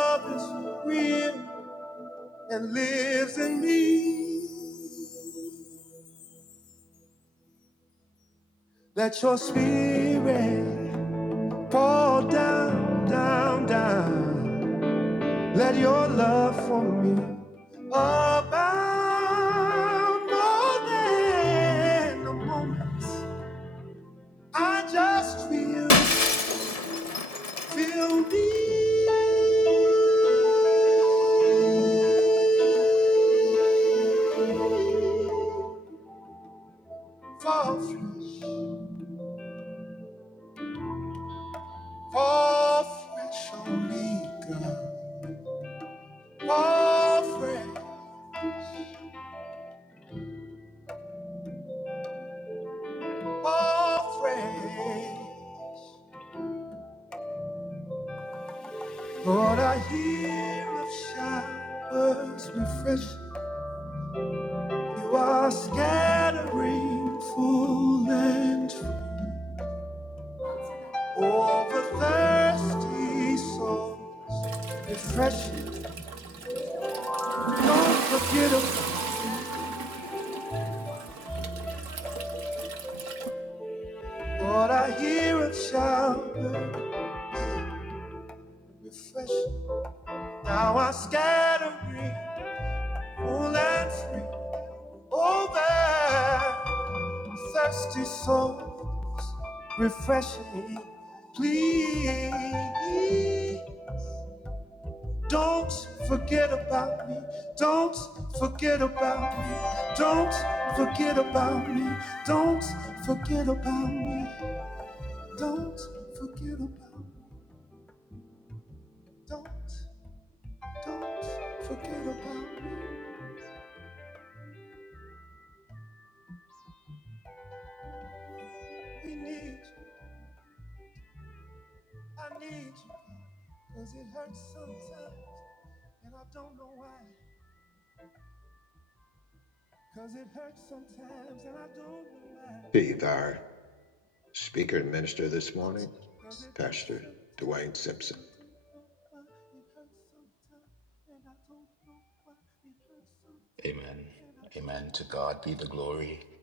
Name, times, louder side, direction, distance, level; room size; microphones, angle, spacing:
voice 1, 0.0-6.0 9.0-88.5 88.8-117.1 118.1-118.2 118.5-118.6 119.3-119.8 120.6-127.0 127.2-130.1 131.2-131.6 132.2-133.0 133.7-135.5 136.1-137.1 138.0-138.1 140.0-142.7 146.2-146.5 149.1-149.2 151.5-151.6, equal, ahead, 0.5 m, -28 dB
Shatter, 25.9-28.6, left 3 dB, 30° left, 1.3 m, -26 dB
sound 1, 70.4-82.2, left 2 dB, 70° left, 3.2 m, -46 dB
Toilet flush, 74.4-83.3, right 6 dB, 75° right, 1.8 m, -33 dB
voice 2, 142.7-143.4 144.3-145.9 146.3-147.1 147.4-148.2, left 5 dB, 45° left, 1.2 m, -30 dB
voice 3, 153.6-154.2 154.5-156.2, right 2 dB, 35° right, 0.9 m, -36 dB
30.0 x 20.0 x 9.5 m
omnidirectional pair, 1.3 m